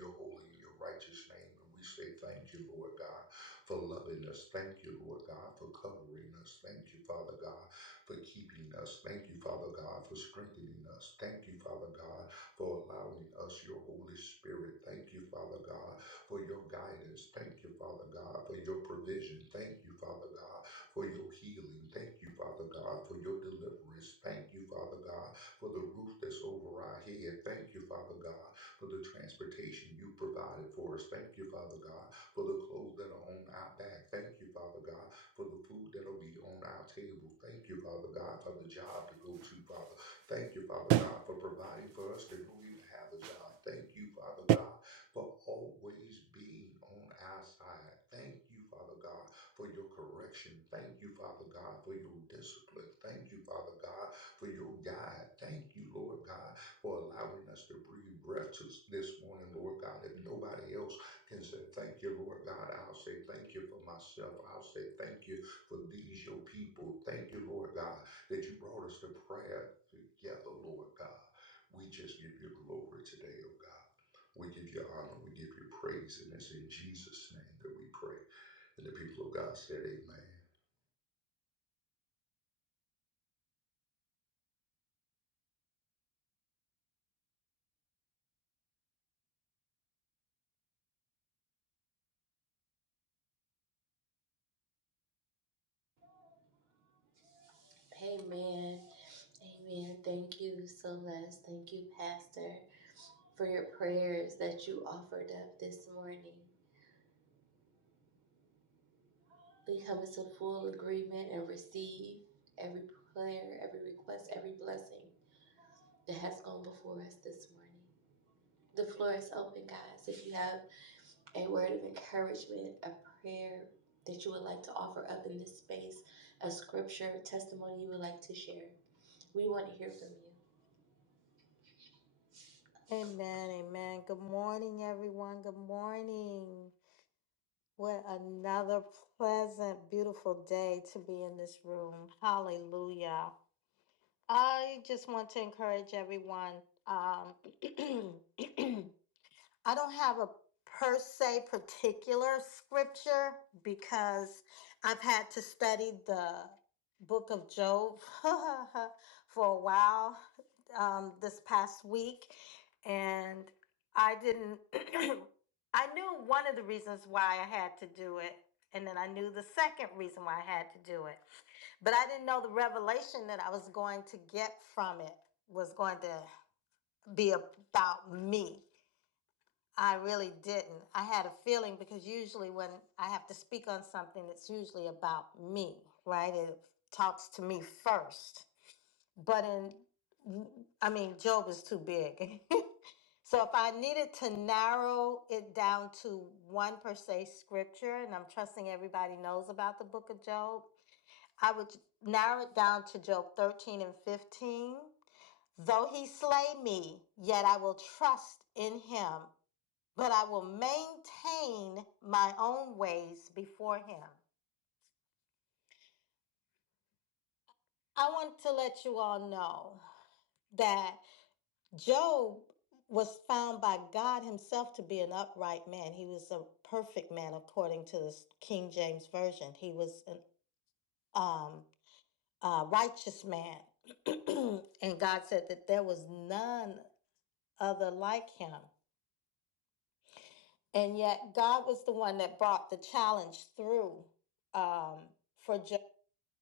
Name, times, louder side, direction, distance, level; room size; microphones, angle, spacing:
voice 1, 0.0-73.9 74.1-80.4, right 1 dB, 10° right, 5.7 m, -47 dB
stamp post office mail, 38.9-40.5 40.9-41.4 41.6-42.9 43.2-43.6 44.5-44.6, right 12 dB, 45° right, 0.5 m, -35 dB
voice 2, 97.3-106.5 109.3-112.2 112.6-112.8 113.1-115.1 115.6-117.8 118.7-123.6 124.1-128.7 129.0-130.3 131.8-131.9 132.3-132.6 132.9-133.1, right 4 dB, 65° right, 4.3 m, -42 dB
voice 3, 132.9-136.7 137.8-138.8 139.2-143.3 144.3-146.6 146.9-147.3 147.6-148.9 149.6-150.3 150.7-153.3 153.6-156.6 157.1-160.3 160.7-163.5 163.9-165.3 165.7-168.4 168.7-174.5 174.8-175.1 175.5-176.4 177.1-177.4 177.7-178.6 179.8-185.7 186.1-186.5 186.9-188.4 189.2-189.8 190.2-192.9 193.3-200.6 201.1-204.9 205.2-205.3 205.6-209.3 210.0-214.1 218.0-220.0 220.5-221.2 221.7-222.4 222.9-230.2 231.1-231.6 232.4-233.6 233.9-236.8 237.6-238.6 240.1-240.3 240.7-244.0 244.5-245.1 245.4-245.8, left 15 dB, 45° left, 1.0 m, -36 dB
15.5 x 11.0 x 3.8 m
cardioid pair, 180°, 48 cm